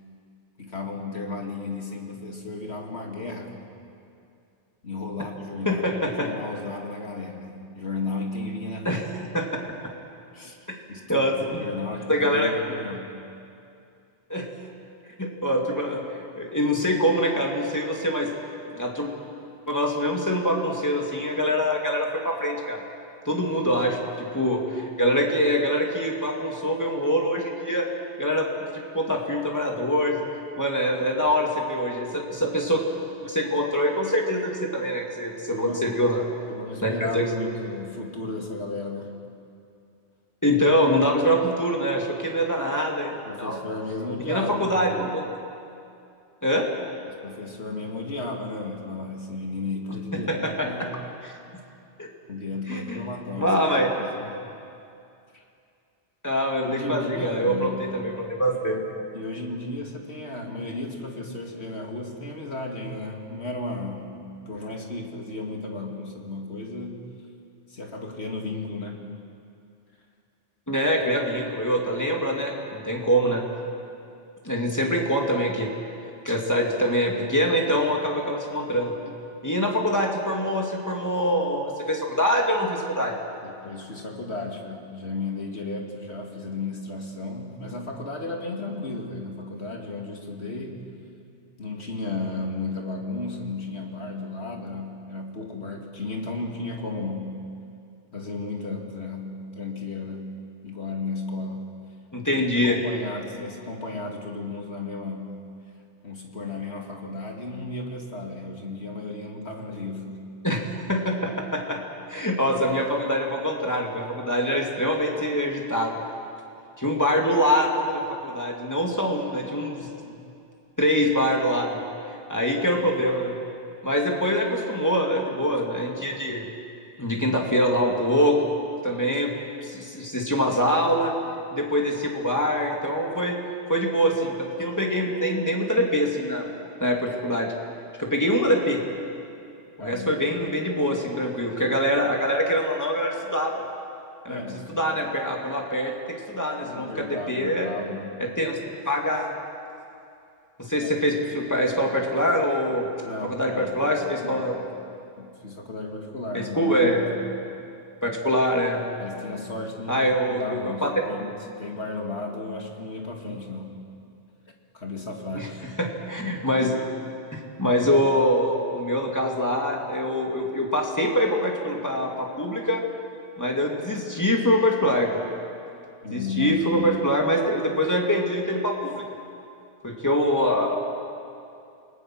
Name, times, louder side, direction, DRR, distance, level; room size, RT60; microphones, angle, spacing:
voice 1, 0.6-3.7 4.8-9.0 10.3-10.6 10.9-13.1 23.4-23.5 35.5-35.9 36.5-39.2 43.3-44.8 47.1-50.9 52.3-53.6 54.0-54.3 55.3-55.4 56.6-57.9 58.6-58.9 59.1-64.2 64.5-67.0 67.7-69.0 83.4-90.8 91.6-97.4 98.1-100.3 100.6-101.6 102.3-105.3 106.0-110.1 139.8-140.2 144.3-144.8 146.7-148.2 150.8-151.1 153.0-153.8 154.2-154.6 155.2-157.0 159.0-161.3 161.6-163.8 164.7-165.5 176.0-176.6, left 3 dB, 70° left, 1 dB, 2.6 m, -34 dB
voice 2, 5.6-6.3 8.8-9.0 9.3-9.5 10.7-10.8 11.1-11.6 12.1-12.6 14.3-14.5 15.2-16.0 16.3-18.3 18.7-19.1 19.7-22.8 23.3-27.9 28.2-28.5 28.7-30.3 30.6-32.8 33.2-36.3 36.8-37.2 40.4-43.1 43.4-43.6 44.3-45.3 46.4-46.7 50.3-50.7 51.2-51.3 52.0-52.1 52.7-53.0 53.4-53.9 56.2-58.7 70.7-73.4 74.4-75.7 76.2-78.9 79.4-83.2 102.1-102.8 110.4-110.6 110.9-111.8 112.1-115.9 116.8-119.9 120.8-123.4 123.8-126.4 127.0-128.4 128.8-129.3 129.6-131.1 131.5-133.4 133.7-136.5 136.8-137.5 138.0-138.8 139.8-143.6 144.2-144.4 144.7-147.7 148.4-148.6 148.9-149.4 150.6-152.9 153.3-154.6 156.3-157.2 158.0-158.8 159.9-161.0 165.3-166.8 167.3-172.8 173.4-175.1 176.1-179.0 179.8-180.8, equal, 15° left, 0 dB, 2.6 m, -24 dB
29.0 x 20.5 x 6.2 m, 2.5 s
omnidirectional pair, 1.2 m